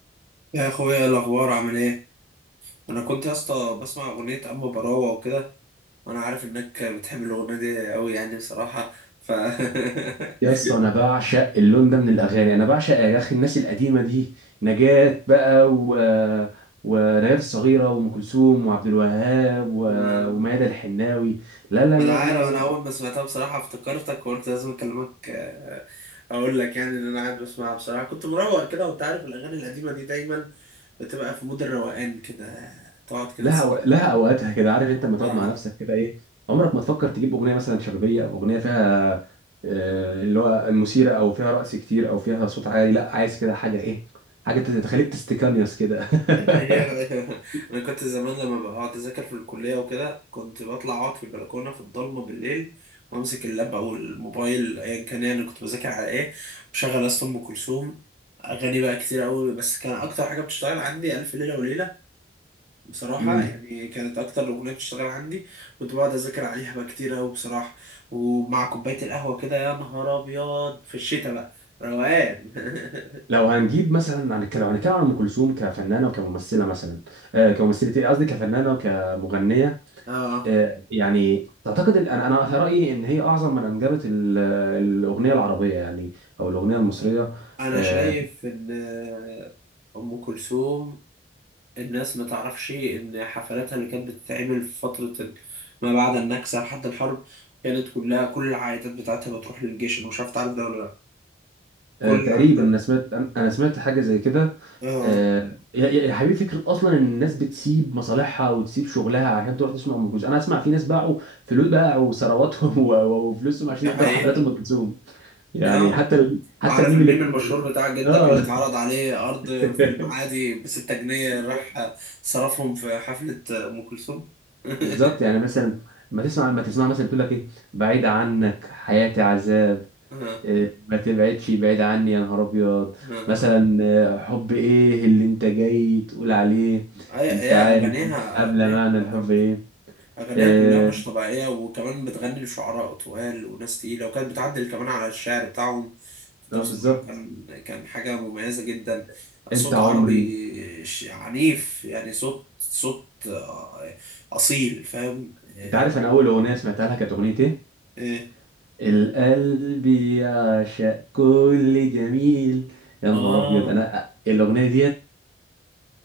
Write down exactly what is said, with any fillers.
يا اخويا إيه الاخبار عامل ايه؟ انا كنت يا اسطى بسمع اغنيه اما براوه وكده. وانا عارف انك بتحب الاغنيه دي قوي يعني بصراحه ف يا اسطى انا بعشق اللون ده من الاغاني، انا بعشق يا اخي الناس القديمه دي. نجاة بقى و... ونجاة الصغيره وام كلثوم وعبد الوهاب و... آه، وميادة الحناوي. لا لا انا لا لا عارف. انا لا. اول ما سمعتها بصراحه افتكرتك وقلت لازم اكلمك، آه، اقول لك يعني ان انا قاعد بسمعها بصراحه. كنت مروق كده، وانت عارف الاغاني القديمه دي دايما بتبقى في مود الروقان كده، تقعد كده لها و... تسمع. لها اوقاتها كده، عارف انت لما تقعد مع اه. نفسك كده ايه. عمرك ما تفكر تجيب اغنيه مثلا شبابيه او اغنيه فيها آه، اللي هو المثيره او فيها رقص كتير او فيها صوت عالي؟ لا، عايز كده حاجه ايه، حاجه تخليك تستيقظ كده. انا كنت زمان لما بقعد اذاكر في الكليه وكده كنت بطلع اقعد في البلكونه في الضلمه بالليل، وامسك اللاب او الموبايل ايا كان يعني كنت بذاكر على ايه، بشغل اصلا ام كلثوم. اغاني بقى كتير قوي، بس كان اكتر حاجه بتشتغل عندي الف ليله وليله بصراحه. مم. يعني كانت اكتر اغنيه بتشتغل عندي، كنت بقعد اذاكر عليها بقى كتير قوي بصراحه. ومع كوبايه القهوه كده، يا نهار ابيض في الشتاء بقى روقان. لو هنجيب مثلا هنتكلم هنتكلم عن ام كلثوم كفنانه وكممثله مثلا، آه كممثله ايه قصدي، كفنانه وكمغنيه. اه. آه يعني تعتقد ال- انا انا في رايي ان هي اعظم من انجبت ال- الاغنيه العربيه يعني، او الاغنيه المصريه. انا آه شايف ان ام كلثوم الناس ما تعرفش ان حفلاتها اللي كانت بتتعمل في فترة ما بعد النكسة لحد الحرب كانت كلها، كل العائدات بتاعتها بتروح للجيش. انا مش عارف تعرف ده ولا لا. آه، كل تقريبا انا سمعت انا سمعت حاجه زي كده. اه. آه، يا يا- يا حبيبي، فكره اصلا ان الناس بتسيب مصالحها وتسيب شغلها عشان تروح تسمع ام كلثوم. انا اسمع في ناس باعوا فلوس، باعوا ثرواتهم و- و- وفلوسهم عشان دي يحضروا حفلات حقيقة. ام كلثوم. يعني اه. حتى ال... حتى عارف الميم اللي الميم بيقول المشهور بتاع جدك اللي اه. اتعرض عليه أرض في المعادي بستة جنيه، راح صرفهم في حفلة أم كلثوم. بالظبط، يعني مثلا ما تسمع ما تسمع مثلا تقول لك ايه، بعيد عنك حياتي عذاب، اه. إيه، ما تبعدش بعيد عني يا نهار ابيض. اه. مثلا آه، حب ايه اللي انت جاي تقول عليه، هي انت هي عارف أغانيها قبل أغانيها معنى كلها الحب ايه. أغانيها كلها آه، مش طبيعية، وكمان بتغني لشعراء تقال وناس تقيلة، وكانت بتعدل كمان على الشعر بتاعهم. ده آه، بصراحة بالظبط. كان كان حاجة مميزة جدا. انت صوت عربي عمري. ش- عنيف، يعني صوت صوت آه، أصيل، فاهم انت آه، عارف انا اول اغنيه سمعتها لها كانت اغنيه ايه؟ إيه. القلب يعشق كل جميل. يا نهار ابيض، آه. انا الاغنيه ديت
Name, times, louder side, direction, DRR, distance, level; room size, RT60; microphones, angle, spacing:
voice 1, 0.5-1.9 2.9-5.4 6.1-10.7 19.9-20.4 22.0-30.5 31.0-33.5 35.2-35.5 46.4-52.7 53.1-57.9 58.4-61.9 62.9-71.5 71.8-73.2 80.1-80.4 87.6-89.5 89.9-91.0 91.8-100.9 102.0-102.7 104.8-105.2 113.7-114.5 115.6-116.0 116.7-124.2 124.6-125.1 130.1-130.4 133.0-133.4 137.1-139.3 140.2-145.9 146.5-146.7 147.1-149.2 149.5-152.4 152.7-155.8 158.0-158.3 163.1-163.8, right 1 dB, 45° right, -1 dB, 1.1 m, -27 dB
voice 2, 10.4-14.3 14.6-16.5 16.8-22.6 33.4-36.1 36.5-39.2 39.6-44.0 44.5-46.8 63.2-63.5 73.3-79.7 80.4-86.1 86.4-87.5 87.7-88.1 102.0-104.7 105.0-114.9 115.5-117.5 118.0-118.5 119.6-120.1 121.5-121.6 124.8-125.8 126.1-129.8 130.4-136.8 137.3-137.9 138.3-139.6 140.3-140.9 146.5-147.0 149.5-150.3 155.6-157.6 158.8-162.7 163.0-164.9, right 3 dB, 80° right, 0 dB, 0.7 m, -20 dB
4.3 x 2.3 x 2.6 m, 0.29 s
head